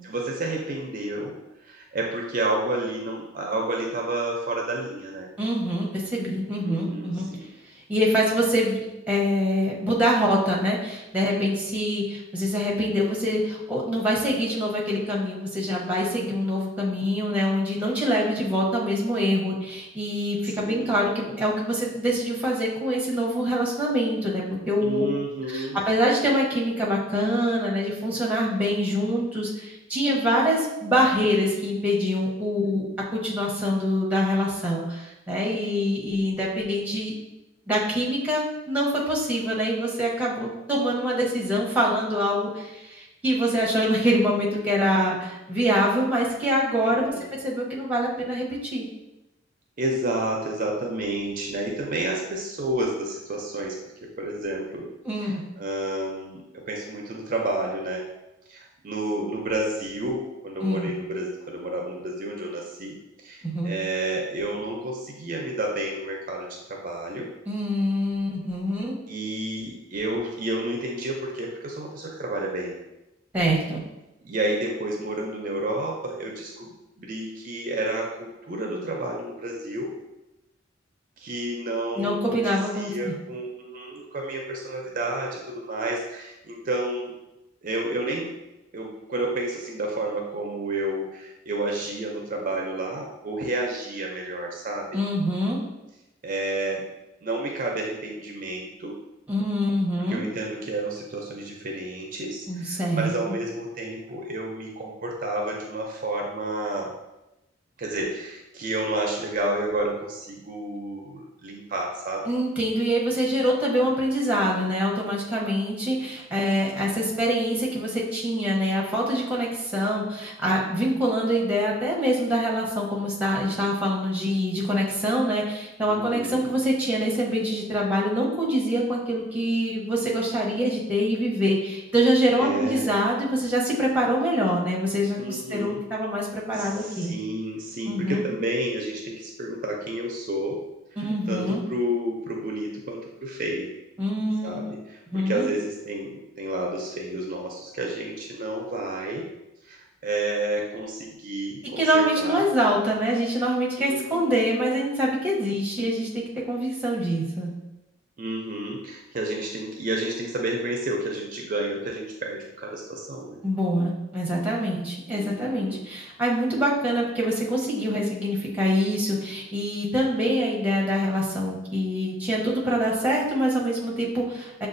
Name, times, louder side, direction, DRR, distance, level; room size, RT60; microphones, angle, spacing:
voice 1, 0.0-1.3 1.6-5.3 6.6-7.5 20.4-20.9 24.8-25.8 46.9-47.3 49.8-53.8 54.0-54.9 55.2-58.0 58.5-62.9 63.2-67.3 69.1-72.8 74.2-76.7 77.0-79.9 81.2-87.1 87.6-88.4 88.7-95.0 96.2-96.9 97.2-99.0 100.1-106.9 107.8-112.3 125.9-126.5 132.4-132.9 135.2-135.8 136.5-140.6 140.9-143.7 144.4-149.2 149.6-152.4 153.8-154.3 158.2-163.4 165.1-165.8, right 1 dB, 45° right, 0 dB, 0.5 m, -30 dB
voice 2, 5.4-7.3 7.9-8.8 9.1-25.0 25.5-32.8 33.1-37.1 37.7-48.9 55.0-55.4 60.6-60.9 63.4-63.7 67.5-69.0 73.3-73.8 81.9-83.1 94.9-95.6 99.3-100.2 102.5-103.1 112.3-137.1 137.9-138.2 141.0-141.6 144.0-144.7 145.1-145.5 151.6-157.5 163.4-174.7, equal, 10° right, -3 dB, 0.9 m, -25 dB
6.9 x 2.3 x 2.6 m, 0.95 s
head